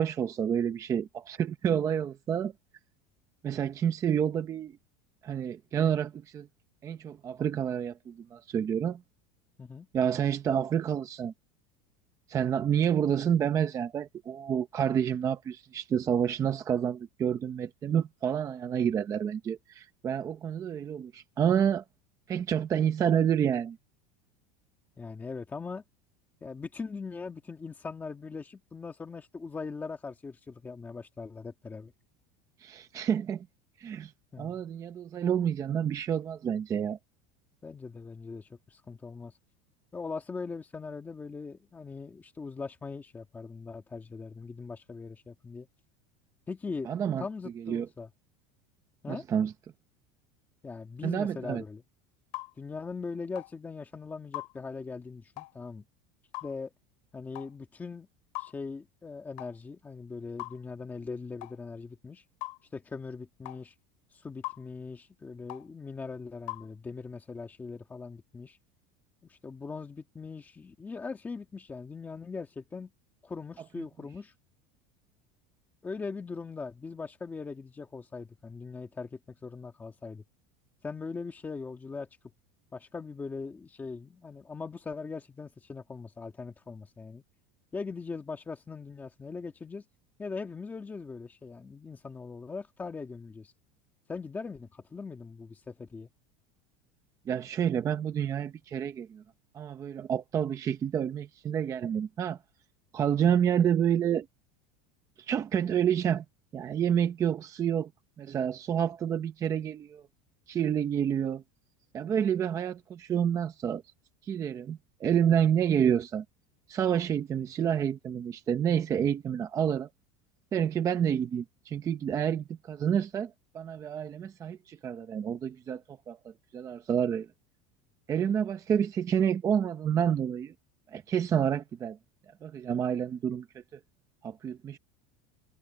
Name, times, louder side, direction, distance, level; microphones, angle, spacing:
voice 1, 0.0-2.5 3.4-4.7 5.2-6.5 6.8-9.0 9.9-11.3 12.3-21.8 22.3-23.8 32.6-33.5 33.8-34.1 34.4-37.0 46.8-47.2 47.7-47.9 49.1-49.5 51.0-51.6 97.3-99.2 99.5-102.4 102.9-104.3 105.2-106.2 106.5-107.9 108.2-110.0 110.5-111.4 111.9-113.8 114.2-116.2 116.7-119.9 120.5-127.3 128.1-130.5 130.9-132.0 132.4-133.5 134.2-134.8, right 8 dB, 20° right, 0.7 m, -29 dB
voice 2, 25.0-25.8 26.4-31.9 34.3-34.6 37.6-39.4 39.9-45.7 46.5-46.9 47.2-48.1 49.0-49.2 50.6-51.8 52.6-55.8 56.4-56.7 57.1-58.1 58.4-62.2 62.7-63.7 64.1-68.6 69.2-72.9 73.2-74.3 75.8-80.2 80.8-82.1 82.7-87.2 87.7-89.8 90.2-93.5 94.1-96.1, left 4 dB, 10° left, 1.5 m, -40 dB
sound 1, 52.3-52.5 53.3-53.5 54.3-54.5 55.4-55.5 56.3-56.5 57.3-57.5 58.3-58.5 59.4-59.6 60.4-60.6 61.4-61.6 62.4-62.6 63.4-63.6 64.4-64.6 65.5-65.7 66.5-66.7, left 25 dB, 50° left, 2.5 m, -39 dB
cardioid pair, 180°, 17 cm